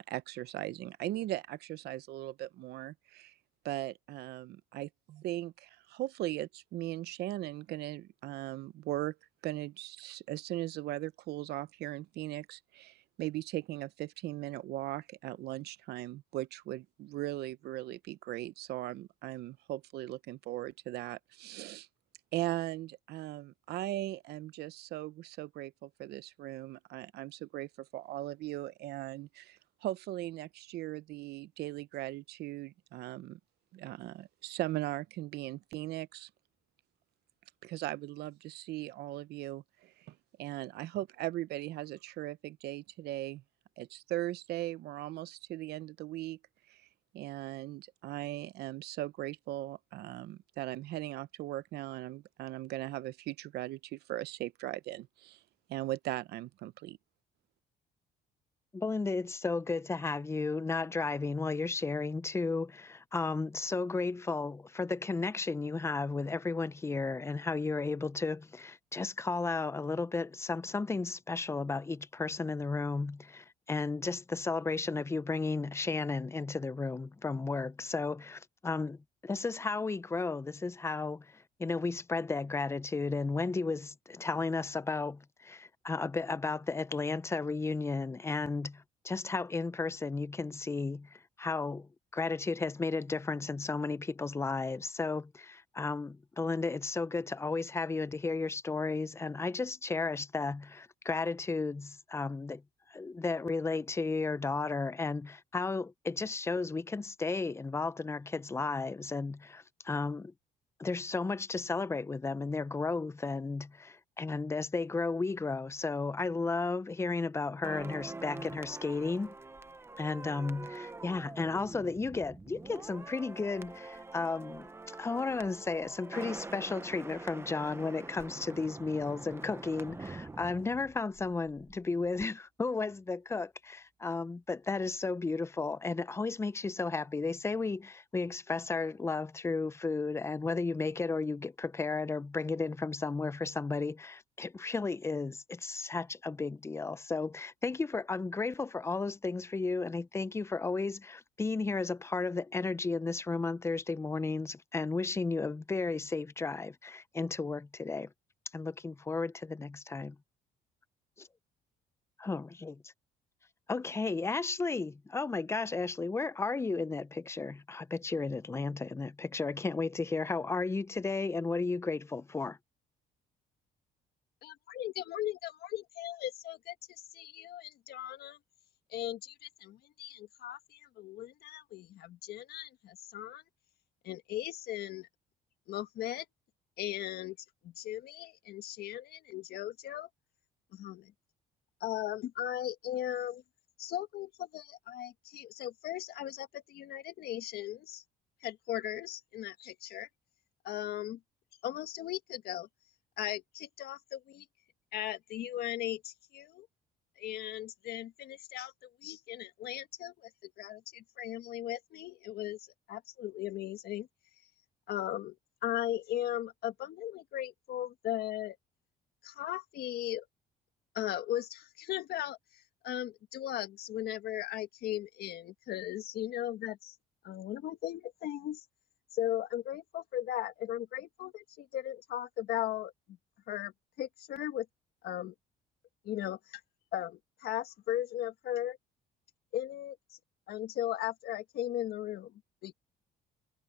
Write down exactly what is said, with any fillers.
exercising. I need to exercise a little bit more, but um, I think hopefully it's me and Shannon going to um, work, going to, as soon as the weather cools off here in Phoenix, maybe taking a fifteen minute walk at lunchtime, which would really, really be great. So I'm, I'm hopefully looking forward to that. And um, I am just so, so grateful for this room. I, I'm so grateful for all of you. And hopefully next year, the Daily Gratitude um, uh, seminar can be in Phoenix, because I would love to see all of you. And I hope everybody has a terrific day today. It's Thursday. We're almost to the end of the week. And I am so grateful um, that I'm heading off to work now, and I'm and I'm going to have a future gratitude for a safe drive in. And with that, I'm complete. Belinda, it's so good to have you not driving while you're sharing too. Um, so grateful for the connection you have with everyone here and how you're able to just call out a little bit, some something special about each person in the room. And just the celebration of you bringing Shannon into the room from work. So um, this is how we grow. This is how, you know, we spread that gratitude. And Wendy was telling us about uh, a bit about the Atlanta reunion and just how in person you can see how gratitude has made a difference in so many people's lives. So um, Belinda, it's so good to always have you and to hear your stories. And I just cherish the gratitudes um, that that relate to your daughter and how it just shows we can stay involved in our kids' lives. And um, there's so much to celebrate with them and their growth. And and as they grow, we grow. So I love hearing about her and her back in her skating. And um, yeah, and also that you get you get some pretty good, um, I want to say it, some pretty special treatment from John when it comes to these meals and cooking. I've never found someone to be with who was the cook, um, but that is so beautiful, and it always makes you so happy. They say we we express our love through food, and whether you make it or you get prepare it or bring it in from somewhere for somebody, it really is. It's such a big deal. So thank you for, I'm grateful for all those things for you. And I thank you for always being here as a part of the energy in this room on Thursday mornings, and wishing you a very safe drive into work today. I'm looking forward to the next time. All right. Okay, Ashley. Oh my gosh, Ashley, where are you in that picture? Oh, I bet you're in Atlanta in that picture. I can't wait to hear. How are you today, and what are you grateful for? Good morning, good morning, good morning, Pam. It's so good to see you and Donna and Judith and Wendy and Coffee and Belinda. We have Jenna and Hassan and Ace and Mohammed and Jimmy and Shannon and Jojo Muhammad. Um, I am so grateful that I came. So first I was up at the United Nations headquarters in that picture um, almost a week ago. I kicked off the week at the U N H Q and then finished out the week in Atlanta with the Gratitude family with me. It was absolutely amazing. Um, I am abundantly grateful that Coffee uh, was talking about um, drugs whenever I came in, because, you know, that's uh, one of my favorite things. So I'm grateful for that. And I'm grateful that she didn't talk about her picture with, um, you know, um, past version of her in it until after I came in the room. Be-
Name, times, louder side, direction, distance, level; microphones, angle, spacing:
voice 1, 0.0-3.3 3.6-9.2 9.4-21.9 22.3-33.4 33.7-36.3 37.6-43.4 43.8-46.4 46.7-46.8 47.1-55.4 55.7-57.0, right 16 dB, 75° right, 0.8 m, -39 dB
voice 2, 58.7-102.6 102.9-110.3 110.8-119.3 120.0-124.7 125.0-158.1 158.5-160.2 161.2-161.3 162.2-162.9 163.7-172.6, left 4 dB, 15° left, 0.7 m, -34 dB
sound 1, 117.6-131.8 132.0-132.3, right 3 dB, 15° right, 0.9 m, -45 dB
voice 3, 174.4-176.8 177.1-178.4 178.9-183.4 184.0-185.1 185.7-186.3 186.8-187.4 187.6-190.1 190.7-191.1 191.8-193.4 193.8-198.0 198.4-200.1 200.7-201.2 201.6-202.7 203.2-204.5 204.9-206.7 207.2-212.6 212.9-214.1 214.9-215.4 215.6-218.6 219.2-220.3 221.0-222.4 222.8-227.0 227.2-228.6 229.1-233.2 233.5-233.7 234.0-234.7 235.0-235.3 236.1-236.6 236.9-238.8 239.5-240.0 240.5-242.3 242.6-242.7, left 13 dB, 70° left, 1.6 m, -37 dB
cardioid pair, 110°, 17 cm